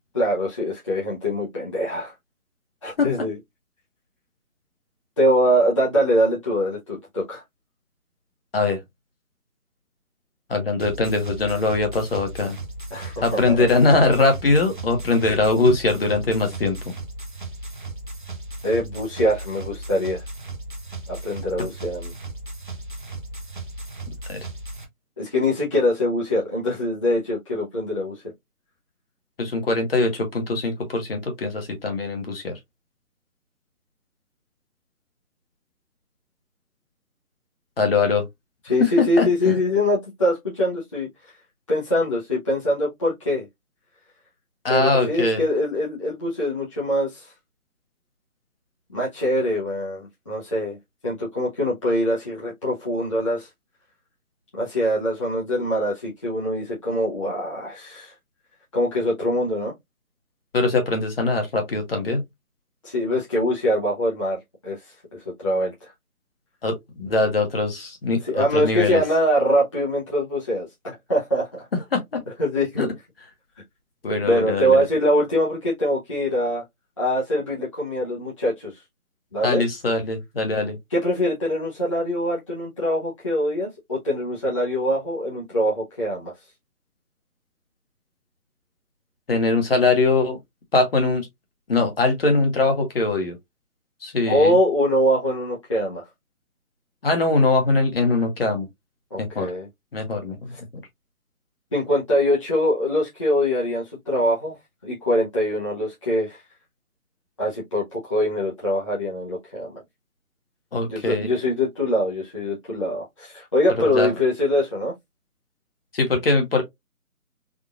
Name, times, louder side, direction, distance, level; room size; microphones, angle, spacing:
voice 1, 0.1-2.1 2.8-3.3 5.2-7.4 12.9-13.7 18.6-20.2 21.1-22.1 25.2-28.2 38.6-41.3 41.7-43.5 44.7-47.3 48.9-50.8 51.0-53.5 54.5-58.1 58.7-59.7 62.8-65.9 68.2-71.5 72.4-72.9 74.2-76.6 77.0-78.8 79.3-79.6 80.9-86.3 94.3-96.0 99.1-99.7 100.5-100.6 101.7-104.6 104.8-106.4 107.4-109.8 110.9-114.9, equal, 20° left, 0.7 m, -23 dB
voice 2, 10.5-12.6 13.2-16.8 24.3-24.4 29.4-32.6 37.8-38.2 38.8-38.9 39.2-39.6 44.6-45.4 60.5-62.2 66.6-69.0 71.9-72.0 72.8-72.9 74.0-74.9 79.4-80.8 89.3-90.4 90.7-91.3 91.7-93.4 94.0-94.5 97.0-98.6 99.2-99.5 99.9-100.4 110.7-111.3 113.9-114.1 115.9-116.6, left 3 dB, 40° left, 1.2 m, -21 dB
sound 1, 10.8-24.8, right 2 dB, 35° right, 0.5 m, -36 dB
3.7 x 2.6 x 2.4 m
figure-of-eight pair, 160°, 44 cm